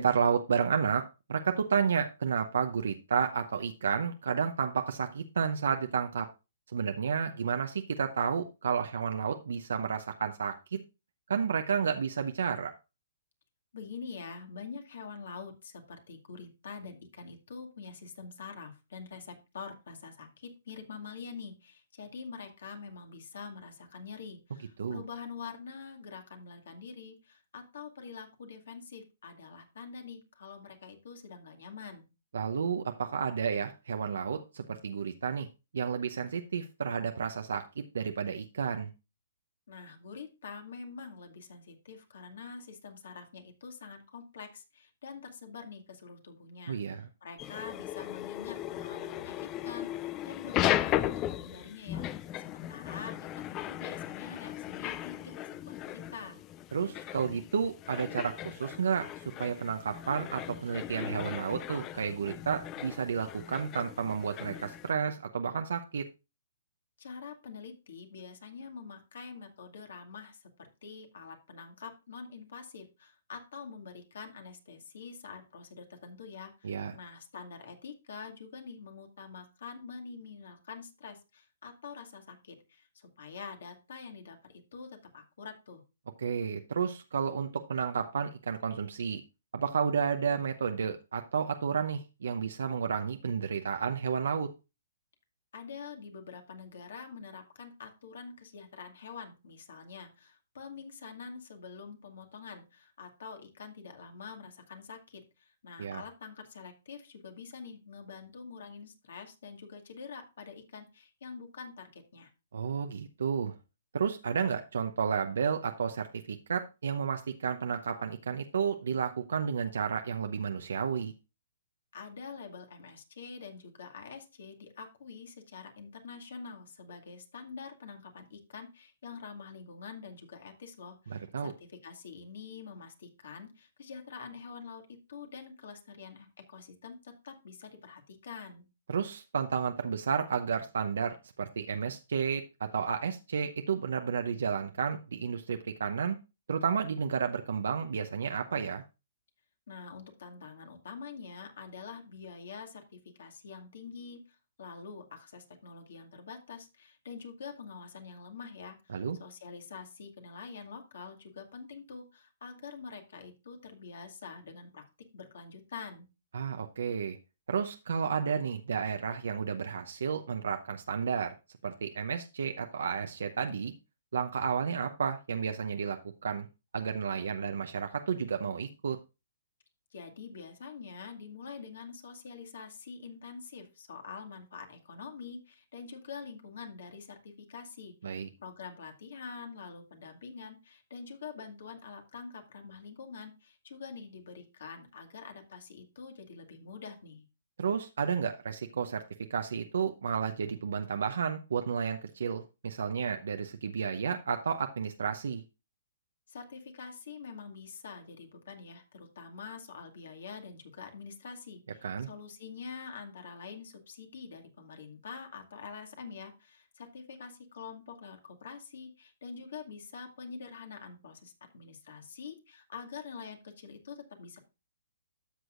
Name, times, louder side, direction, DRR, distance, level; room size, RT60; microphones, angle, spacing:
voice 1, 0.0-6.3 6.7-10.8 11.3-12.7 24.8-25.0 32.3-35.5 35.7-38.9 46.7-47.1 56.7-66.1 76.6-76.9 86.2-89.2 89.5-94.5 105.8-106.0 112.5-113.5 113.9-121.1 131.1-131.5 138.9-146.2 146.5-148.8 158.9-159.2 166.3-167.2 167.5-171.3 171.6-173.7 174.1-176.5 176.7-179.0 188.0-188.3 197.6-199.0 199.3-205.4 211.8-212.1, right 6 dB, 75° right, 7 dB, 0.7 m, -31 dB
voice 2, 13.7-32.1 39.7-56.4 67.0-85.8 95.5-112.3 121.9-138.6 149.7-164.8 165.1-166.1 179.9-197.2 206.3-224.4, left 5 dB, 70° left, 4 dB, 2.2 m, -46 dB
sound 1, 47.4-64.9, left 13 dB, 25° left, 0.3 m, -37 dB
12.5 x 6.3 x 2.5 m, 0.27 s
hypercardioid pair, 145°, 0 cm